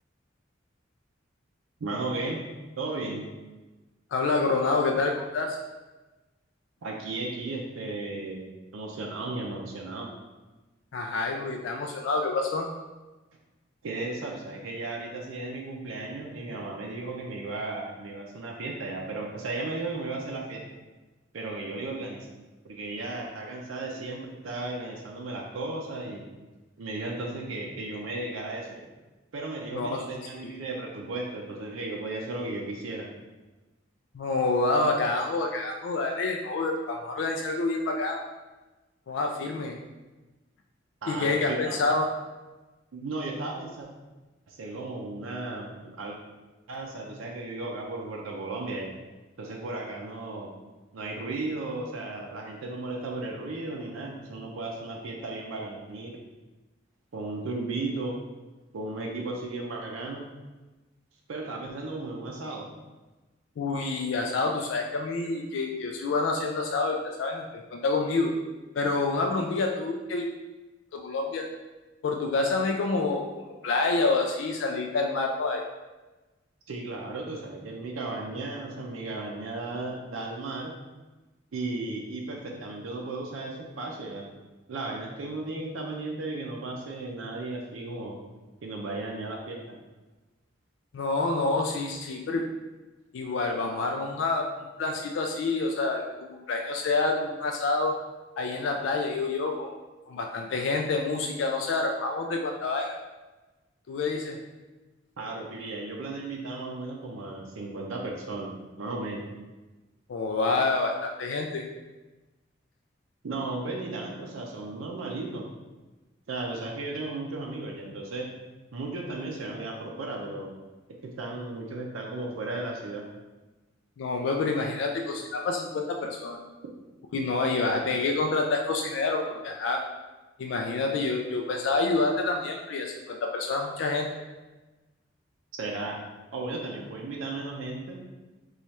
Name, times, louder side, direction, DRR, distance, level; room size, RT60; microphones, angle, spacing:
voice 1, 1.8-2.4 2.8-3.3 6.8-10.1 13.8-20.6 21.3-22.3 22.6-26.2 26.8-28.9 29.3-33.1 41.0-41.8 42.9-43.9 44.5-46.2 46.7-48.9 49.4-50.5 50.9-56.2 57.1-58.2 58.7-60.3 61.3-62.7 76.7-80.8 81.5-84.3 84.7-88.2 88.6-89.8 105.2-108.5 108.8-109.2 113.2-115.5 116.3-118.3 118.7-120.5 121.0-123.0 135.6-136.0 136.3-138.0, right 2 dB, 85° right, -1 dB, 0.5 m, -35 dB
voice 2, 4.1-5.6 10.9-12.7 29.7-30.0 30.4-30.5 34.1-38.2 39.1-39.8 41.1-42.1 63.6-67.4 67.7-68.3 68.8-70.3 70.9-71.4 72.0-75.6 90.9-92.4 93.1-94.4 94.8-96.0 96.3-97.9 98.4-99.7 100.1-102.9 103.9-104.4 110.1-111.7 124.0-126.4 127.1-129.8 130.4-134.1, left 3 dB, 65° left, 2 dB, 0.3 m, -27 dB
3.1 x 2.3 x 4.2 m, 1.2 s
head